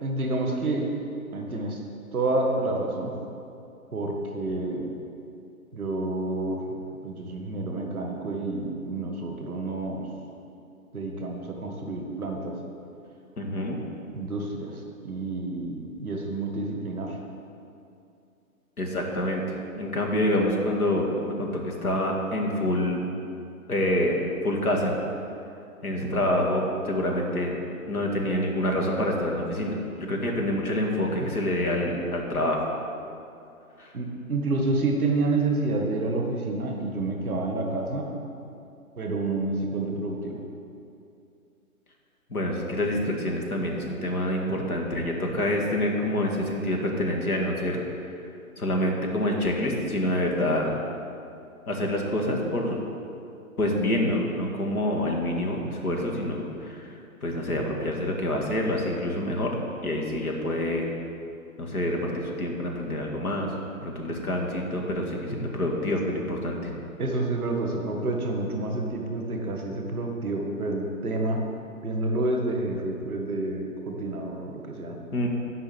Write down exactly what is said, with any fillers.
Eh, Digamos que ahí tienes toda la razón, porque yo, pues yo soy ingeniero mecánico y nosotros nos dedicamos a construir plantas, Ujú. industrias, y, y eso es multidisciplinar. Exactamente. En cambio, digamos, cuando me contó que estaba en full, eh, full casa, en ese trabajo, seguramente no tenía ninguna razón para estar en la oficina. Yo creo que depende mucho del enfoque que se le dé al, al trabajo. In- Incluso sí tenía necesidad de ir a la oficina y yo me quedaba en la casa, pero uno no es igual de productivo. Bueno, es que las distracciones también es un tema importante. Ya toca es tener como ese sentido de pertenencia, de no ser solamente como el checklist, sino de verdad hacer las cosas por, pues bien, ¿no? No como al mínimo esfuerzo, sino, pues no sé, apropiarse de lo que va a hacer, lo hace incluso mejor, y ahí sí ya puede, no sé, repartir su tiempo en aprender algo más, de pronto un descansito, pero sigue siendo productivo, que es lo importante. Eso sí es verdad, se puede aprovechar mucho más el tiempo desde casa y ser productivo, pero el tema, viéndolo desde jefe, pues de coordinador o lo que sea, Mm.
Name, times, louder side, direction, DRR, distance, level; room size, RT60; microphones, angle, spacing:
voice 1, 0.0-0.9 1.3-1.8 2.1-3.1 3.9-4.9 5.7-6.7 7.0-10.1 10.9-12.5 14.1-17.2 33.9-38.1 39.0-40.4 67.0-71.4 71.8-75.0, right 2 dB, ahead, -15 dB, 0.5 m, -29 dB
voice 2, 13.4-13.8 18.8-21.1 21.4-23.0 23.7-24.9 25.8-27.5 27.9-32.6 33.8-33.9 42.3-48.1 48.6-50.7 51.7-52.8 53.6-59.6 59.8-60.9 61.6-63.5 63.8-66.7 75.1-75.3, left 1 dB, 80° left, 0 dB, 2.0 m, -27 dB
8.4 x 5.5 x 7.6 m, 2.6 s
hypercardioid pair, 155°, 44 cm